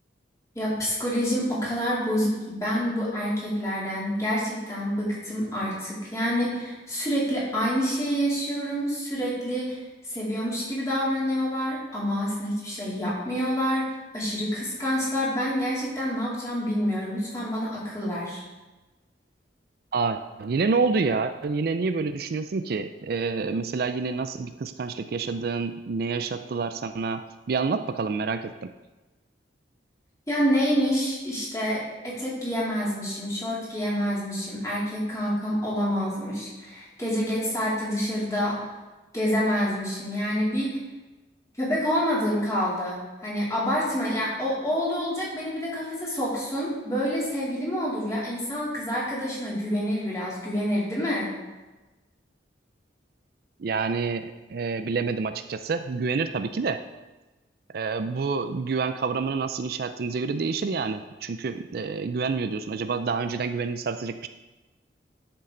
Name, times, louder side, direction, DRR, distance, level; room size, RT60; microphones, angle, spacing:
voice 1, 0.5-18.4 30.3-38.6 39.1-40.7 41.6-51.3, equal, 20° left, -7 dB, 3.0 m, -27 dB
voice 2, 19.9-28.7 53.6-56.8 57.7-64.3, right 4 dB, 55° right, 10 dB, 0.4 m, -28 dB
10.5 x 6.8 x 3.9 m, 1.1 s
head